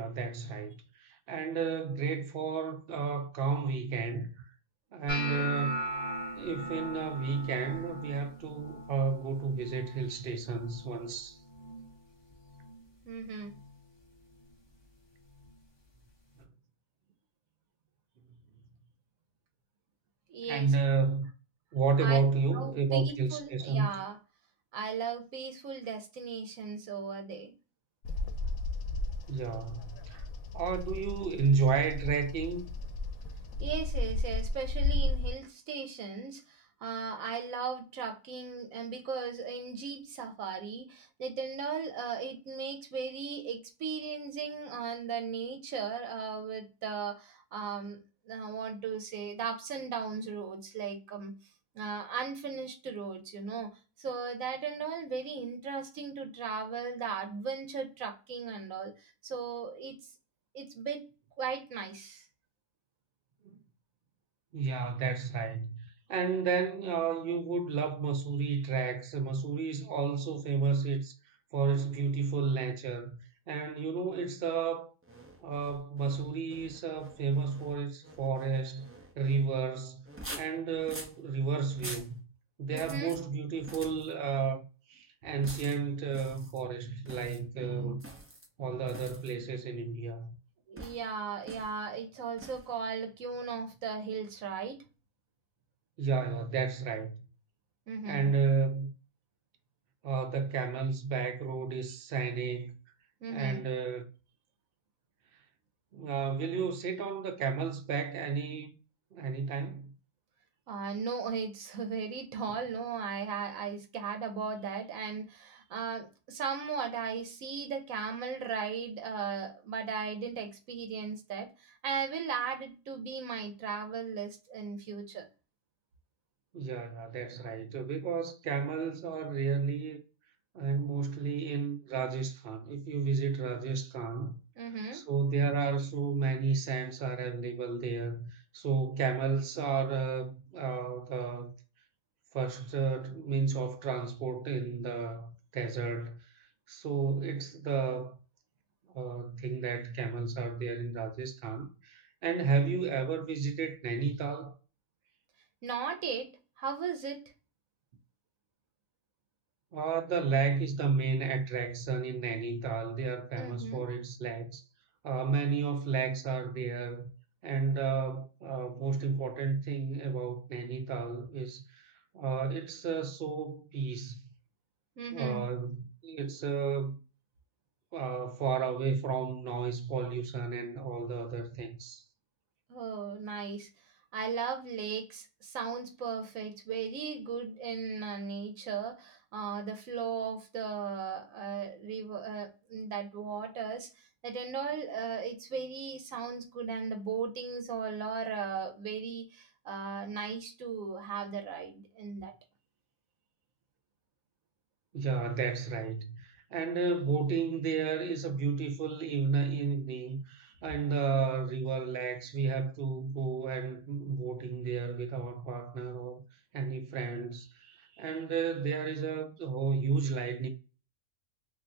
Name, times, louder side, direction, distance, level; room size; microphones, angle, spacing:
voice 1, 0.0-4.3 4.9-5.8 6.3-11.4 20.5-21.3 21.7-23.9 29.3-30.2 30.5-32.6 63.4-63.6 64.5-71.1 71.5-73.2 73.5-74.9 75.4-78.9 79.2-80.0 80.3-82.2 82.6-88.0 88.6-90.3 96.0-97.2 98.0-98.9 100.0-102.8 103.3-104.1 105.9-108.7 109.1-109.9 126.5-130.0 130.5-134.4 134.9-141.5 142.3-146.2 146.7-148.2 148.9-154.5 159.7-164.6 165.0-167.1 167.4-174.2 175.1-177.0 177.9-182.0 204.9-216.2 216.5-217.5 218.0-220.5, right 5 dB, 55° right, 0.7 m, -32 dB
sound 1, 5.1-11.2 11.4-12.0 12.3-12.9 13.5-13.7 15.4-15.5, equal, 25° left, 0.8 m, -39 dB
voice 2, 5.1-5.5 13.0-13.6 20.3-20.7 22.0-22.2 22.5-24.2 24.7-27.5 33.6-48.0 48.3-51.3 51.7-60.0 60.5-61.0 61.4-62.2 82.7-83.2 90.7-94.8 97.9-98.3 103.2-103.6 110.7-125.3 134.6-135.0 155.6-157.2 163.3-163.9 175.0-175.5 182.7-183.7 184.1-193.9 194.2-202.3 210.4-210.5 217.6-218.2, right 6 dB, 80° right, 1.1 m, -37 dB
Bird vocalization bird call bird song, 28.0-35.3, left 2 dB, 85° left, 1.0 m, -34 dB
sound 2, 75.0-79.5 80.0-81.2 81.7-82.1 82.7-83.2 83.5-84.1 85.4-85.8 86.1-86.6 87.0-87.4 88.0-88.5 88.9-89.3 90.8-91.1 91.4-91.8 92.4-92.7, right 1 dB, 20° right, 0.4 m, -46 dB
3.3 x 2.7 x 2.5 m
omnidirectional pair, 1.4 m